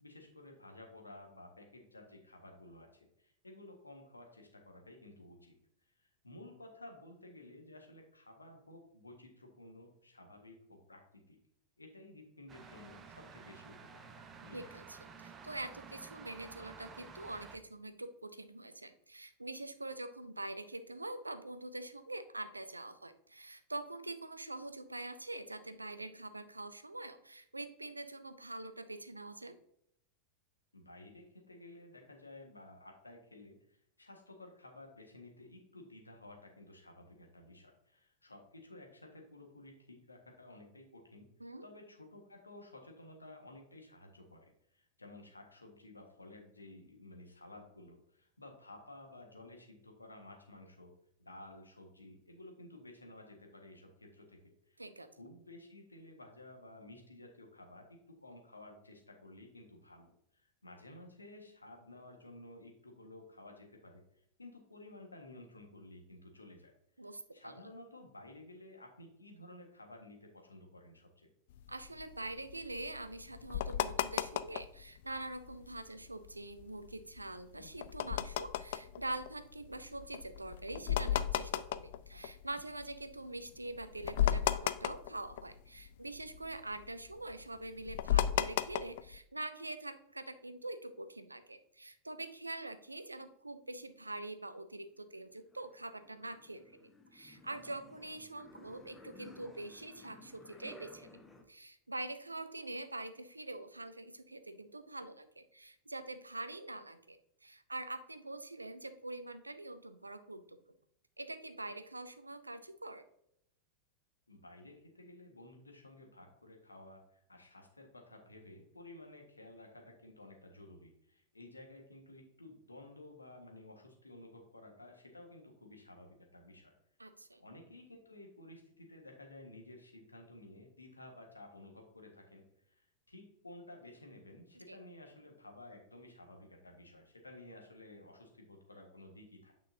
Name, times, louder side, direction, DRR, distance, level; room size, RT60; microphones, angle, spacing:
voice 1, 0.0-5.5 5.9-11.4 11.8-14.7 30.7-41.3 41.6-50.9 51.2-54.4 54.7-54.8 55.2-66.7 67.3-71.3 114.3-126.7 127.4-139.5, left 2 dB, 80° left, 2 dB, 1.5 m, -54 dB
sound 1, 12.5-17.6, right 5 dB, 25° right, 0.7 m, -52 dB
voice 2, 14.5-29.6 41.4-41.7 54.8-55.1 67.0-67.6 71.7-101.2 101.5-110.6 111.2-113.0 127.0-127.4 134.7-134.8, right 2 dB, 85° right, 11 dB, 0.6 m, -44 dB
sound 2, 71.6-74.8 75.2-75.3 75.5-75.8 76.3-82.9 83.4-83.5 83.7-85.9 86.1-89.2, left 11 dB, 55° left, 0.4 m, -34 dB
sound 3, 95.0-101.4, left 2 dB, 10° left, 1.1 m, -57 dB
9.2 x 5.5 x 2.7 m, 0.73 s
figure-of-eight pair, 90°, 0 cm